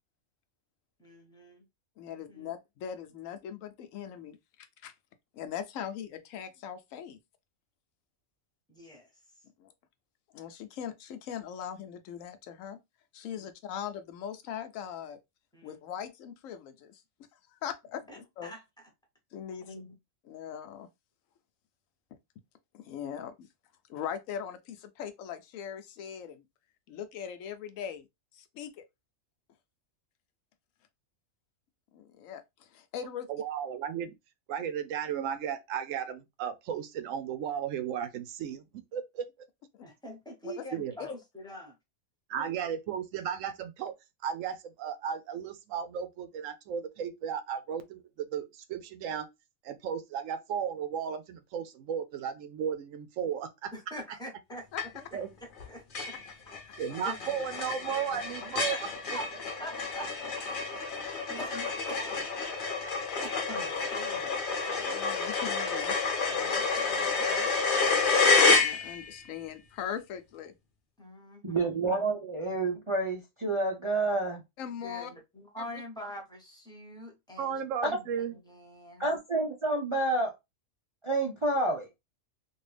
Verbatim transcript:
Mm-hmm. That is mm-hmm. not that is nothing but the enemy. And that's how he attacks our faith. Yes. Well, she can't she can't allow him to do that to her. She is a child of the Most High God mm-hmm. with rights and privileges. So she needs no. Yeah. Write that on a piece of paper like Sherry said and look at it every day. Speak it. Yeah. Hey, Ruth. A wall right here, right here in the dining room. I got, I got them uh, posted on the wall here where I can see them. Well, you got it posted on. I got it posted. I got some. Po- I got some. Uh, a, a little small notebook, and I tore the paper out. I wrote the, the, the scripture down and posted. I got four on the wall. I'm gonna post some more because I need more than them four. Not four no more. I need more. I understand perfectly. Good morning, every praise to our God. Good morning, Good morning Barbara Sue. Good morning, Barbara Sue. I seen something about Aunt Polly.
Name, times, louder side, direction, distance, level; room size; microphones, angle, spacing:
voice 1, 1.0-1.7 2.1-2.5 8.7-9.1 13.3-13.5 15.5-15.8 18.1-18.6 19.6-19.9 39.8-41.7 42.4-42.5 53.7-54.6 55.7-56.1 56.7-57.2 59.1-59.3 59.6-60.1 60.4-60.5 61.0-62.7 63.2-64.3 66.3-67.5 68.8-68.9 71.0-71.7 74.8-77.6 77.9-79.0, equal, 5° left, 0.9 m, -45 dB
voice 2, 2.0-4.9 5.3-7.2 9.6-9.7 10.3-12.8 13.1-15.2 15.6-17.0 17.5-18.5 19.3-19.7 20.3-20.9 22.7-23.5 23.9-26.5 26.9-28.1 28.3-28.8 31.9-33.3 39.7-39.8 40.4-41.1 54.7-54.8 58.7-58.8 64.7-66.0 68.6-70.5 74.6-75.1 75.6-75.8, left 9 dB, 80° left, 1.0 m, -40 dB
voice 3, 33.3-34.1 34.5-39.3 40.7-40.9 42.3-43.9 44.2-49.3 49.6-53.7 55.1-55.3 56.8-59.2 61.3-61.4 77.4-78.4, right 8 dB, 75° right, 0.9 m, -35 dB
sound 1, 54.8-55.2 55.6-55.7 55.9-69.2, left 4 dB, 50° left, 0.8 m, -29 dB
voice 4, 71.4-74.4 77.8-77.9 79.0-80.3 81.0-81.9, right 2 dB, 40° right, 0.4 m, -29 dB
2.9 x 2.6 x 3.2 m
omnidirectional pair, 1.4 m